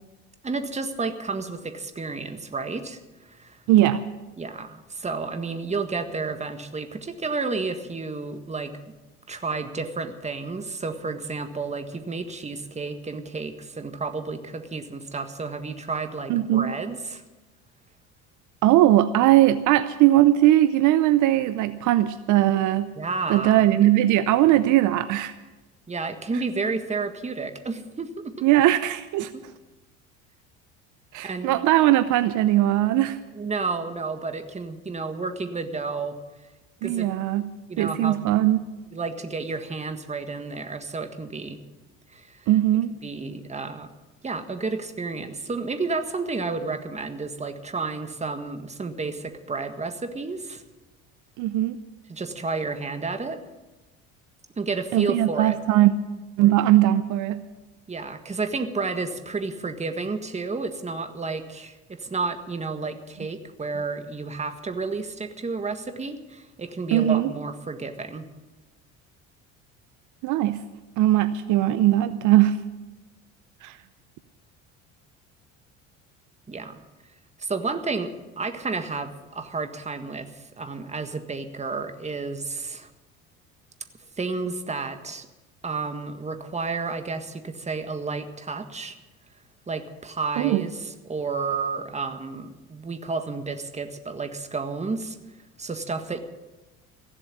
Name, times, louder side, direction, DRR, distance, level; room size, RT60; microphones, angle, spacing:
voice 1, 0.4-3.0 3.3-3.6 4.4-8.7 9.3-17.2 22.9-23.6 25.9-28.3 29.3-29.4 31.2-31.5 33.3-36.1 36.8-37.1 37.7-38.3 38.9-41.6 42.1-42.5 43.0-43.9 44.2-50.6 52.1-53.4 54.6-55.6 57.9-68.3 76.5-76.8 77.4-78.1 78.4-80.3 80.6-82.9 84.2-85.3 85.6-89.0 89.7-95.2 95.6-96.2, right 4 dB, 20° right, 8 dB, 1.6 m, -31 dB
voice 2, 3.7-4.0 16.3-16.7 18.6-22.9 23.3-25.3 28.4-29.3 31.1-33.2 36.8-38.6 42.5-42.9 51.4-51.8 54.9-55.9 56.4-57.4 66.9-67.3 70.2-70.6 71.0-72.6 73.6-73.7 90.4-90.6, right 14 dB, 65° right, 13 dB, 0.7 m, -20 dB
16.0 x 7.6 x 9.9 m, 1.1 s
supercardioid pair, 90°, 32 cm